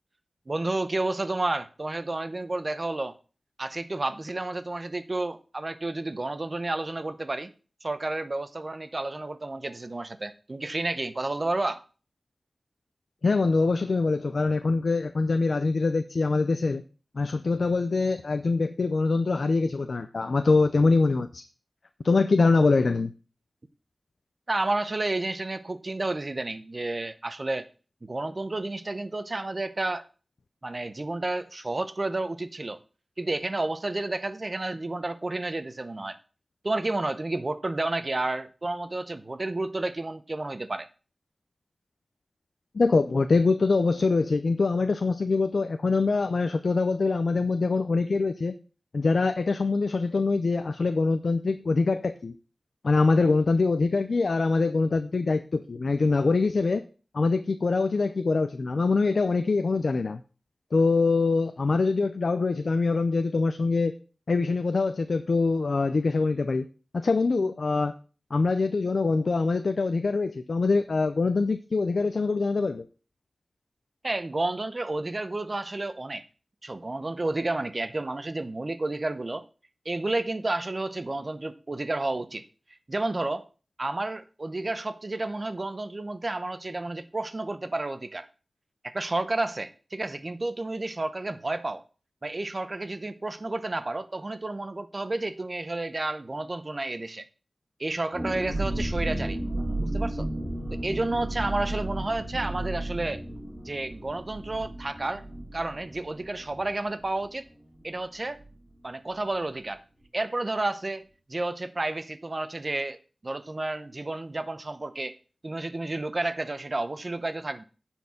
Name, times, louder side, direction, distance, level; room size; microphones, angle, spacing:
voice 1, 0.5-3.1 3.6-7.5 7.8-11.8 24.5-27.7 28.0-30.1 30.6-32.8 33.2-36.2 36.6-40.9 74.0-76.2 76.6-79.4 79.8-82.4 82.9-83.5 83.8-88.3 88.8-91.8 92.2-97.3 97.8-99.4 99.8-100.3 100.7-103.2 103.6-105.2 105.5-107.5 107.8-108.4 108.8-109.8 110.1-113.0 113.2-115.1 115.4-117.6, right 2 dB, 40° right, 0.9 m, -31 dB
voice 2, 13.2-16.8 17.1-21.4 22.0-23.1 42.7-48.5 48.9-52.3 52.8-56.8 57.1-60.2 60.7-63.9 64.3-66.6 66.9-67.9 68.3-72.8, left 3 dB, 70° left, 0.6 m, -24 dB
sound 1, 98.1-107.5 107.8-107.9 108.2-108.5, right 1 dB, 20° right, 2.5 m, -33 dB
10.0 x 4.5 x 7.1 m
wide cardioid pair, 90°, 0 cm